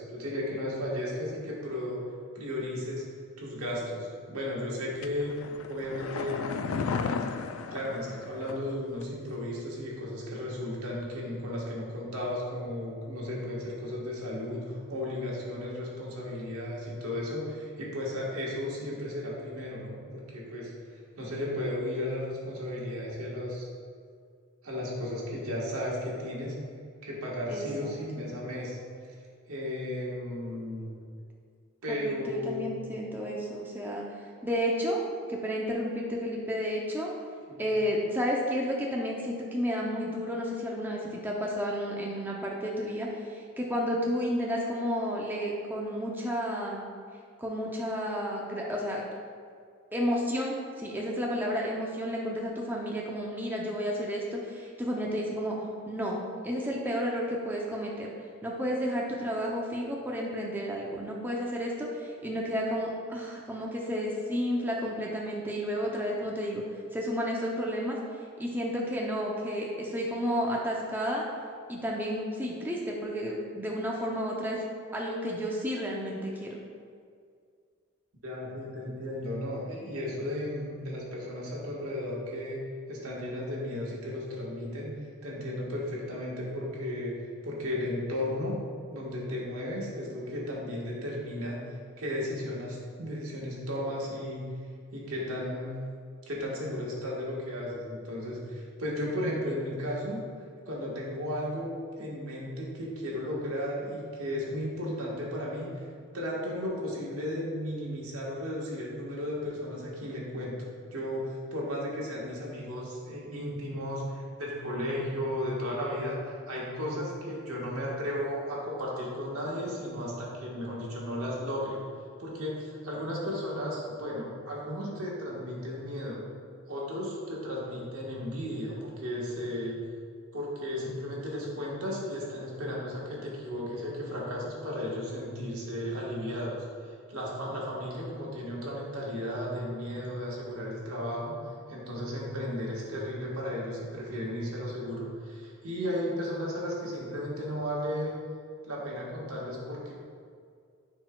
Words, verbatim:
Yo te diría que no desfallezcas y que pro- priorices tus gastos. Bueno, yo sé que obviamente, claro, me estás hablando de unos imprevistos y de cosas que resultan que, n- con las que no contabas, como, no sé, pueden ser cosas de salud, obligaciones, responsabilidades y todo eso. Y pues a- eso siempre será primero, ¿no? Porque pues no se le puede huir a las responsabilidades y a los, a las cosas que ya sabes que tienes que pagar sí o sí Exacto. mes a mes. Em, También, yo pero también siento eso. O sea, de hecho, qué pena interrumpirte, Felipe, de hecho, eh, ¿sabes qué es lo que también siento que me da muy duro? No sé si alguna vez a ti te ha pasado en, un- en una parte de tu vida, que cuando tú intentas como le, con mucha, con mucha, gra- o sea, emoción, sí, esa es la palabra, emoción, le cuentas a tu familia como, mira, yo voy a hacer esto, y tu familia te dice como, no, ese es el peor error que puedes cometer, no puedes dejar tu trabajo fijo por emprender algo, no puedes hacer esto, y uno queda como, ah, como que se desinfla completamente, y luego otra vez, como te digo, se suman estos problemas, y siento que no, que estoy como atascada, y también, sí, triste, porque de una forma u otra es algo que yo sí realmente quiero. ya sí te entiendo, ¿no? Y, y eso de, de las personas a tu alrededor que están llenas de miedos y te los transmiten, te entiendo perfectamente porque, porque el entorno donde te mueves es lo que también determina qué decisiones, decisiones tomas y, y qué tan, qué tan segura estás de lo que haces. Entonces, pues yo, por ejemplo, en mi caso, cuando tengo algo en mente que quiero lograr y que es muy importante para mí, trato en lo posible de minimizar o reducir el número de personas a quien le cuento. Yo, por más de que sean mis amigos eh, íntimos del colegio, de toda la vida, hay cosas que yo no me atrevo a compartir con nadie, sino hasta que, mejor dicho, no las logre. Porque algunas personas, bueno, algunos te transmiten miedo, otros te transmiten envidia, porque se porque simplemente les cuentas y están esperando a que te equivoques y a que fracases para ellos sentirse aliviados. Las fa- la familia, como tiene otra mentalidad de miedo, de asegurar el trabajo, entonces emprender es terrible para ellos y prefieren irse a lo seguro. Y hay personas a las que simplemente no vale la pena contarles porque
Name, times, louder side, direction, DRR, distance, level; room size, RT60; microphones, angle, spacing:
voice 1, 0.0-2.0 2.3-3.1 3.4-5.3 5.7-6.9 7.7-23.7 24.6-26.5 27.0-28.8 29.5-31.0 31.8-32.7 37.5-37.6 78.2-82.6 82.9-84.9 85.2-88.6 88.9-94.5 94.9-95.8 96.3-100.2 100.7-101.7 102.0-105.7 106.1-110.5 110.9-121.8 122.2-126.2 126.7-129.8 130.3-136.6 136.8-141.3 141.7-148.2 148.6-149.9, left 1 dB, 90° right, -4 dB, 1.4 m, -34 dB
sound 1, 5.0-8.7 9.0-9.1, left 5 dB, 75° left, 0.3 m, -34 dB
voice 2, 27.5-27.9 31.9-34.0 34.4-35.0 35.3-37.1 37.6-46.8 47.4-49.0 49.9-55.6 55.9-58.1 58.4-66.6 66.9-68.0 68.4-71.2 71.7-74.6 74.9-76.6, equal, 10° right, -3 dB, 0.5 m, -31 dB
9.5 x 4.4 x 2.3 m, 2.2 s
head